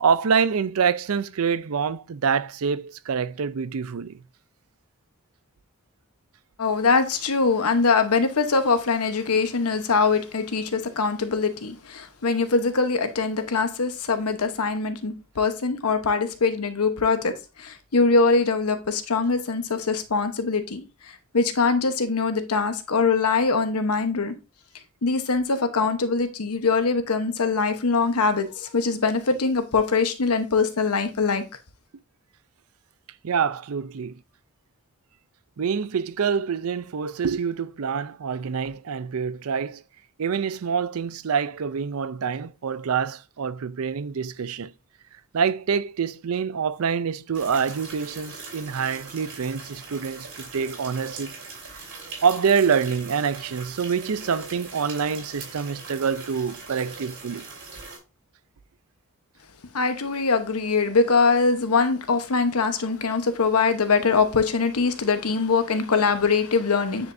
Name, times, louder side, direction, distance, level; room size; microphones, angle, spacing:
voice 1, 0.0-4.2 33.2-34.2 35.6-39.8 40.2-44.7 45.3-51.3 52.2-57.5, right 6 dB, 75° right, 0.5 m, -26 dB
voice 2, 6.6-24.3 25.0-31.4 59.7-67.1, left 4 dB, 90° left, 1.0 m, -23 dB
sound 1, 47.3-58.0, right 4 dB, 55° right, 3.7 m, -41 dB
9.5 x 5.0 x 2.6 m
head